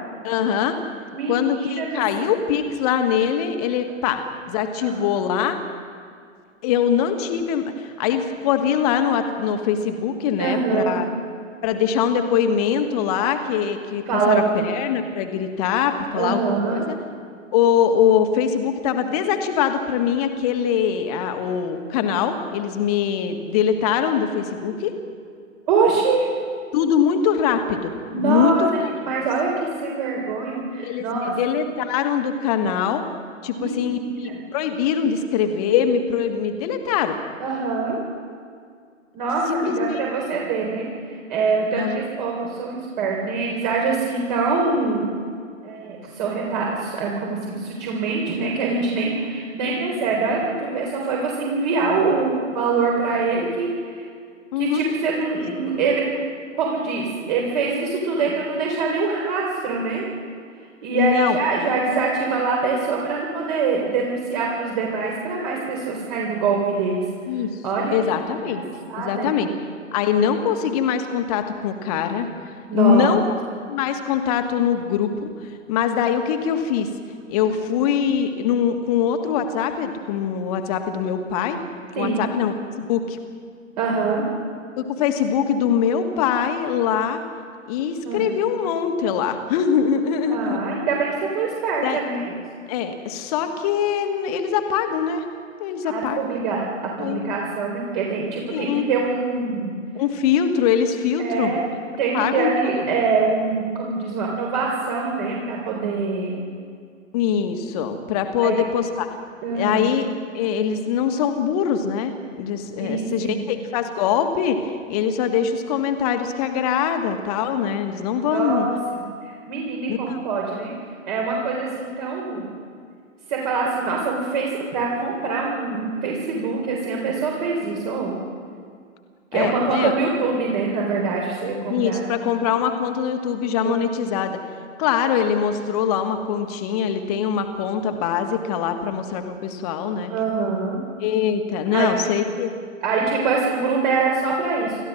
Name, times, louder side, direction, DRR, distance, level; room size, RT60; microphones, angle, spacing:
voice 1, 0.2-0.8 1.3-4.2 4.5-5.6 6.6-11.1 11.6-17.0 17.5-24.9 26.7-28.7 30.8-33.0 33.4-37.2 39.5-40.4 41.8-42.0 49.9-50.0 54.5-54.8 55.5-55.6 60.9-61.4 67.3-67.5 67.9-68.6 69.0-69.5 69.9-72.3 72.7-73.2 73.7-75.1 75.7-76.9 77.3-81.6 82.0-83.2 84.8-87.2 87.7-90.6 91.8-92.0 92.7-95.2 95.6-96.2 97.0-97.3 98.5-99.0 100.0-101.6 102.1-102.5 107.1-109.1 109.5-110.1 110.3-112.1 112.4-114.6 114.9-118.7 119.9-120.2 129.3-129.9 131.7-134.4 134.8-140.1 141.0-142.5, left 8 dB, 30° left, 7 dB, 1.8 m, -23 dB
voice 2, 1.1-2.3 4.8-5.2 10.4-11.0 14.1-14.7 16.1-16.9 25.7-26.3 28.1-28.6 29.0-31.3 33.5-34.4 37.4-38.0 39.1-45.1 45.6-54.1 54.6-56.0 56.6-60.0 60.8-67.0 67.3-67.9 68.5-68.6 68.9-69.3 72.7-73.2 77.4-77.5 81.9-82.2 83.8-84.2 88.1-88.4 90.3-92.3 95.8-99.7 101.2-101.6 102.0-106.4 108.4-108.6 109.4-109.8 112.8-113.4 118.2-120.7 121.1-122.5 123.3-128.2 129.3-132.0 133.6-133.7 140.1-140.8 141.7-142.1 142.8-144.8, right 4 dB, 35° right, -1 dB, 3.9 m, -24 dB
29.0 x 14.0 x 6.3 m, 2.2 s
figure-of-eight pair, 120°, 39 cm